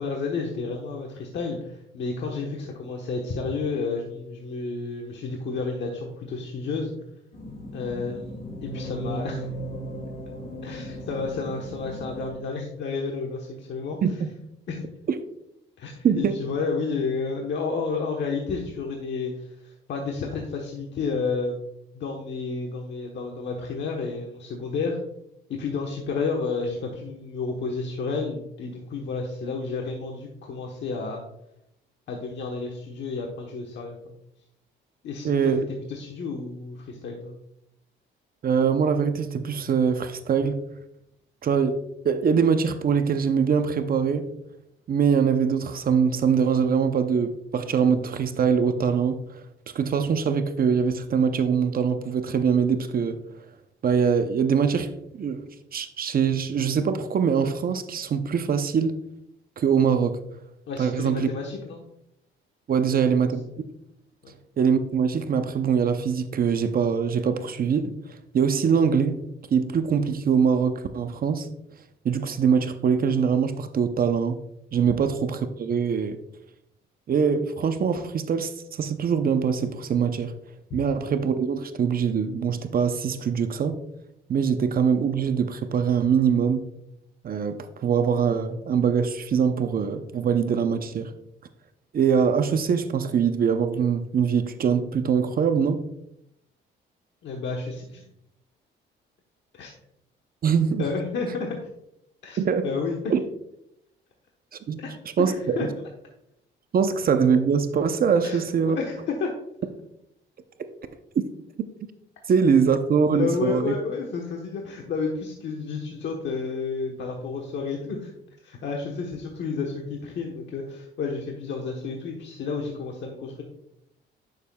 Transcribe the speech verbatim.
Premières années, j'étais vraiment en mode freestyle, mais quand j'ai vu que ça commençait à être sérieux, heu, je me je me je me suis découvert une nature plutôt studieuse, hem et puis ça m'a ça m'a ça m'a ça m'a ça m'a permis d'arri d'arriver là où j'en suis actuellement. Et puis voilà, oui, heu, mais en en en réalité, j'ai toujours eu des enfin des certaines facilités, heu, dans mes dans mes dans dans ma primaire et mon secondaire et puis dans le supérieur, heu, j'ai pas pu me reposer sur elle et du coup, voilà, c'est là où j'ai réellement dû commencer à à devenir un élève studieux et à prendre les choses au sérieux, quoi. Et sinon, toi, tu Et étais plutôt studio ou freestyle, toi? euh, moi, la vérité, c'était plus euh, freestyle. Tu vois, il y, a il y a des matières pour lesquelles j'aimais bien préparer, mais il y en avait d'autres, ça me, ça me dérangeait vraiment pas de partir en mode freestyle au talent. Parce que de toute façon, je savais qu'il y avait certaines matières où mon talent pouvait très bien m'aider, parce que bah, il y a, il y a des matières, euh, je, je, je sais pas pourquoi, mais en France, qui sont plus faciles qu'au Maroc. Ouais, Par c'est que les exemple, les- mathématiques, non? ouais, déjà, il y a les mathématiques. Il y a les mathématiques, mais après, bon, il y a la physique que j'ai pas, j'ai pas poursuivi. Il y a aussi l'anglais, qui est plus compliqué au Maroc qu'en France. Et du coup, c'est des matières pour lesquelles, généralement, je partais au talent. J'aimais pas trop préparer. Et, et franchement, en freestyle, ça s'est toujours bien passé pour ces matières. Mais après, pour les autres, j'étais obligé de... Bon, j'étais pas si studieux que ça, mais j'étais quand même obligé de préparer un minimum euh, pour pouvoir avoir un, un bagage suffisant pour, euh, pour valider la matière. Et à H E C, je pense qu'il devait y avoir une, une vie étudiante plutôt incroyable, non? Eh bah, je sais. Heu, bah, oui. Je je pense que, je pense que ça devait bien se passer à H E C, ouais. Tu sais, les assos, les Heu, ouais, ouais, soirées. ouais, ça serait aussi bien. Non, mais plus qu'une vie étudiante, heu, par rapport aux soirées et tout. À H E C, c'est surtout les assos qui priment, donc heu, ouais, j'ai fait plusieurs assos et tout et puis c'est là où j'ai commencé à me construire.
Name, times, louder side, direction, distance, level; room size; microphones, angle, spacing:
voice 1, 0.0-6.9 7.7-9.5 10.6-14.0 14.7-14.8 15.8-21.6 21.9-25.0 25.5-31.2 32.1-34.0 35.0-35.6 35.9-37.4 60.7-61.8 62.9-63.0 64.2-64.3 97.2-98.1 99.6-99.7 100.8-101.5 102.2-102.4 102.6-103.1 104.8-104.9 105.2-105.7 108.2-109.3 113.1-118.1 118.4-123.4, left 4 dB, 65° left, 1.1 m, -31 dB
sound 1, 7.3-12.3, right 1 dB, 35° left, 2.5 m, -36 dB
voice 2, 14.0-14.3 16.0-16.3 35.2-35.6 38.4-40.6 41.4-44.3 44.9-49.4 49.7-53.2 53.8-55.5 55.7-59.0 59.6-60.2 60.8-61.3 62.7-63.4 64.6-68.0 68.3-69.2 69.5-71.5 72.0-74.4 74.7-76.2 77.1-80.3 80.7-83.8 84.3-86.6 87.2-91.1 91.9-95.8 100.4-100.8 102.4-102.7 103.1-103.2 104.7-104.8 105.2-105.7 106.7-108.8 111.1-111.2 111.6-111.7 112.3-113.7, right 6 dB, 50° right, 0.6 m, -23 dB
9.9 x 6.5 x 2.3 m
cardioid pair, 90°, 20 cm